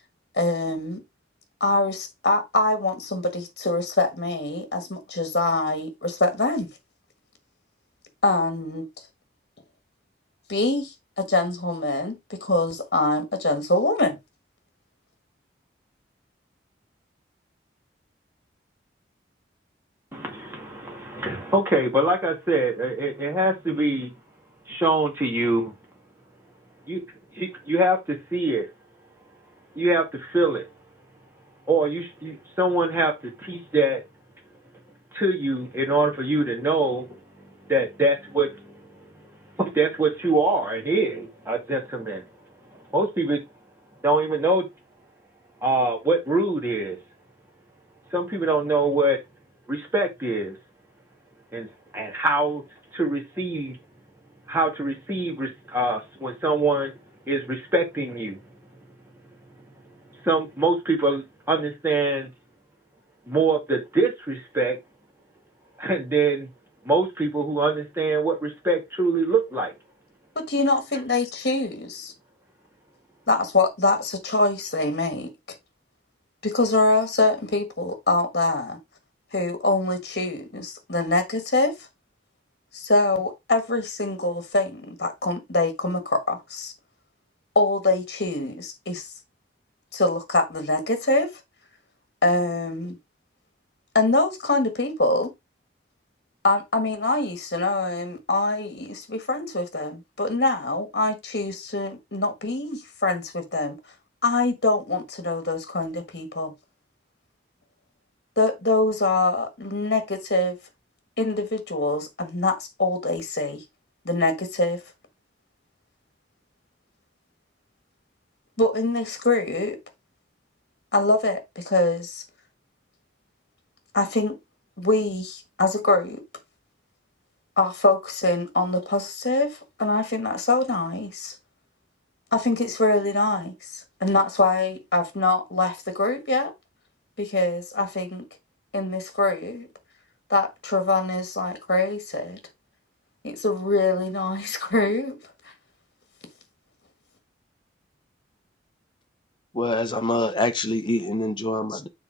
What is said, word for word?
Um, I, res- I, I want somebody to respect me as much as I respect them. And be a gentleman because I'm a gentlewoman. Okay, but like I said, it, it has to be shown to you. You you have to see it. You have to feel it, or you, you someone have to teach that to you in order for you to know that that's what that's what you are and is, a gentleman. Most people don't even know uh, what rude is. Some people don't know what respect is, and and how to receive how to receive uh, when someone is respecting you. Some most people understand more of the disrespect than most people who understand what respect truly look like. But do you not think they choose? That's what that's a choice they make. Because there are certain people out there who only choose the negative. So every single thing that com- they come across, all they choose is to look at the negative. Um, and those kind of people, I, I mean, I used to know him, I used to be friends with them, but now I choose to not be friends with them. I don't want to know those kind of people. Th- those are negative individuals, and that's all they see, the negative. But in this group, I love it because I think we as a group are focusing on the positive, and I think that's so nice. I think it's really nice, and that's why I've not left the group yet, because I think in this group that Travon is like created, it's a really nice group. Whereas I'm uh, actually eating and enjoying my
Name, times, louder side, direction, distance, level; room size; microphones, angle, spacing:
voice 1, 0.3-1.0 1.6-6.7 8.2-8.8 10.5-14.2 70.3-72.1 73.3-75.6 76.4-78.8 79.3-81.7 82.7-86.7 87.5-89.1 89.9-91.3 92.2-93.0 93.9-95.3 96.4-103.7 104.2-106.5 108.4-110.6 111.2-113.6 114.0-114.8 118.6-119.8 120.9-122.2 123.9-124.4 124.8-126.2 127.6-131.3 132.3-136.5 137.2-138.3 138.7-139.7 140.3-142.4 143.2-145.2, left 2 dB, 60° left, 1.5 m, -24 dB
voice 2, 20.1-24.1 24.7-25.7 26.9-27.0 27.3-28.7 29.7-30.7 31.7-34.0 35.1-39.1 39.6-42.3 42.9-43.4 44.0-44.7 45.6-47.0 48.1-49.2 49.7-50.6 51.5-51.7 51.9-52.6 52.9-53.8 54.5-56.9 57.3-58.4 60.2-62.3 63.3-64.8 65.8-66.5 66.8-69.7, right 2 dB, 15° right, 2.3 m, -24 dB
voice 3, 149.5-151.9, left 1 dB, 25° left, 0.8 m, -25 dB
7.1 x 4.1 x 4.8 m
head